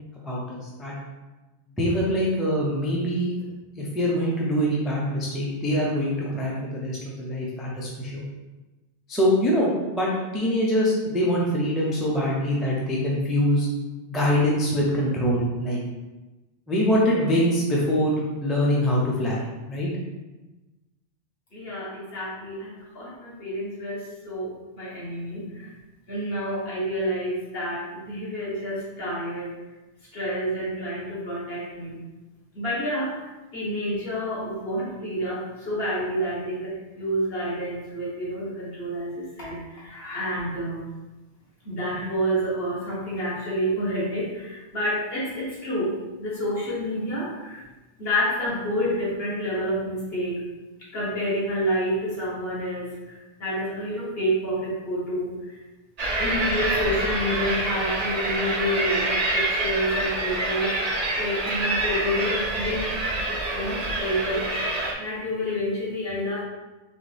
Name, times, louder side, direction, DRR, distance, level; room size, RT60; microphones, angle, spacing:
voice 1, 0.2-0.9 1.8-3.3 3.8-8.2 9.1-13.7 14.1-15.8 16.7-19.9, equal, ahead, -5 dB, 0.5 m, -24 dB
voice 2, 21.5-25.7 26.1-29.5 30.1-32.0 32.5-40.8 41.6-45.9 46.2-47.6 48.0-50.4 50.9-55.6 56.1-64.5 64.7-66.4, equal, 50° left, -7 dB, 1.5 m, -29 dB
sound 1, 56.0-64.9, right 2 dB, 45° right, 0.6 m, -27 dB
3.9 x 3.0 x 3.3 m, 1.1 s
omnidirectional pair, 1.3 m